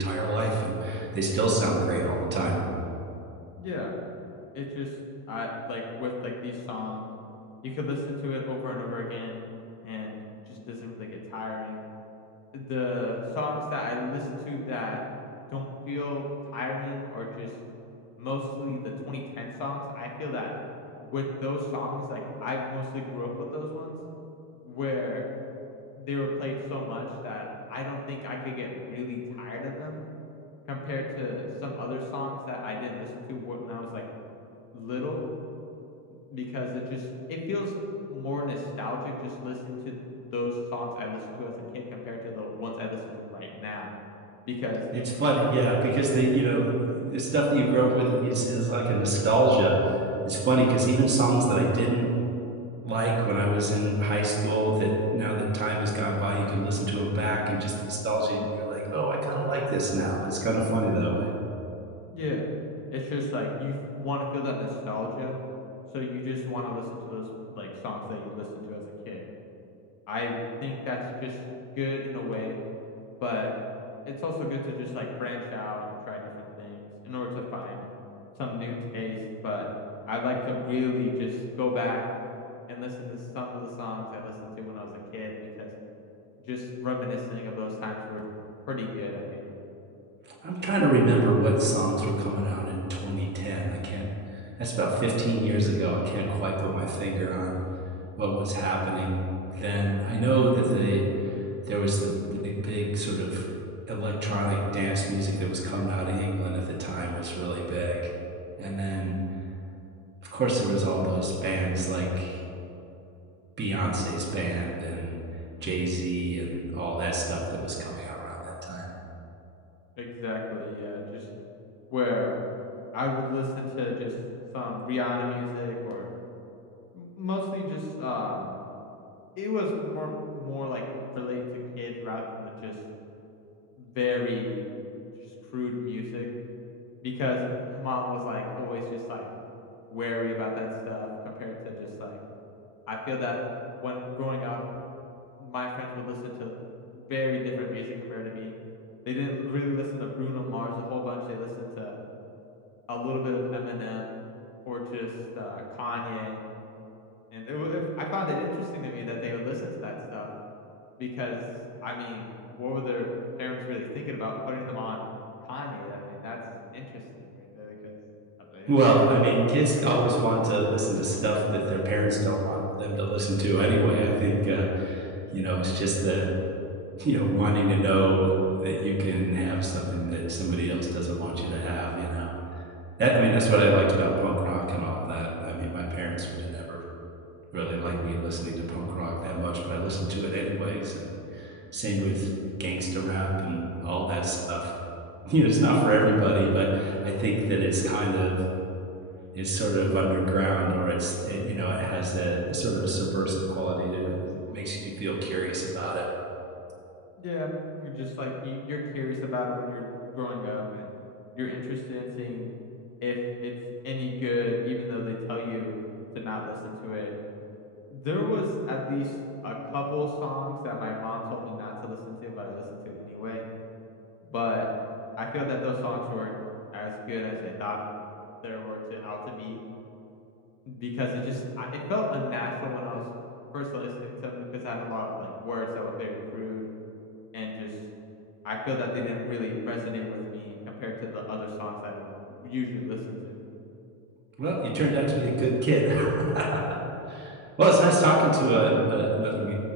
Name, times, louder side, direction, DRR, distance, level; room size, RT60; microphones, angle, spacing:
voice 1, 0.0-2.6 45.2-52.1 52.8-61.3 90.4-94.0 94.3-97.6 98.2-99.2 99.5-101.4 101.7-103.4 103.9-108.1 108.6-109.2 110.3-112.4 113.6-115.2 115.6-118.9 168.7-176.3 176.9-182.6 183.0-186.8 187.5-192.3 192.6-194.7 195.2-198.4 199.4-206.1 244.4-246.6 247.1-249.5, right 2 dB, 20° right, -3 dB, 1.8 m, -26 dB
voice 2, 3.6-4.0 4.5-4.9 5.3-7.0 7.6-9.4 9.8-10.2 10.5-11.8 12.5-15.0 15.5-17.5 18.2-20.5 21.0-24.0 24.6-25.3 26.0-30.0 30.7-34.0 34.7-35.2 36.3-37.8 38.1-43.9 44.5-44.8 62.1-62.4 62.9-65.4 65.9-69.2 70.1-71.4 71.8-72.6 73.2-73.5 74.1-77.8 78.4-79.2 79.4-79.7 80.1-82.0 82.7-85.7 86.5-88.2 88.7-89.5 120.0-121.3 121.9-122.3 122.9-124.1 124.5-126.1 126.9-128.6 129.4-131.4 131.8-132.7 133.8-134.6 135.2-135.3 135.5-136.3 137.0-139.3 139.9-142.2 142.9-143.4 143.7-144.6 145.4-146.5 146.9-148.5 149.0-151.9 152.9-154.2 154.7-156.4 157.3-160.3 161.0-161.4 161.8-163.1 163.4-165.0 165.5-166.4 166.7-168.0 168.5-168.7 169.0-169.1 169.3-169.4 207.2-210.9 211.4-212.5 213.0-213.5 213.8-215.7 216.1-217.1 217.9-219.2 219.4-223.4 224.2-224.7 225.2-226.3 226.7-227.8 228.4-229.6 230.7-233.0 233.5-236.7 237.3-237.8 238.4-242.1 242.4-243.4, left 3 dB, 40° left, 0 dB, 1.5 m, -32 dB
15.0 x 8.0 x 3.2 m, 2.8 s
supercardioid pair, 135°, 48 cm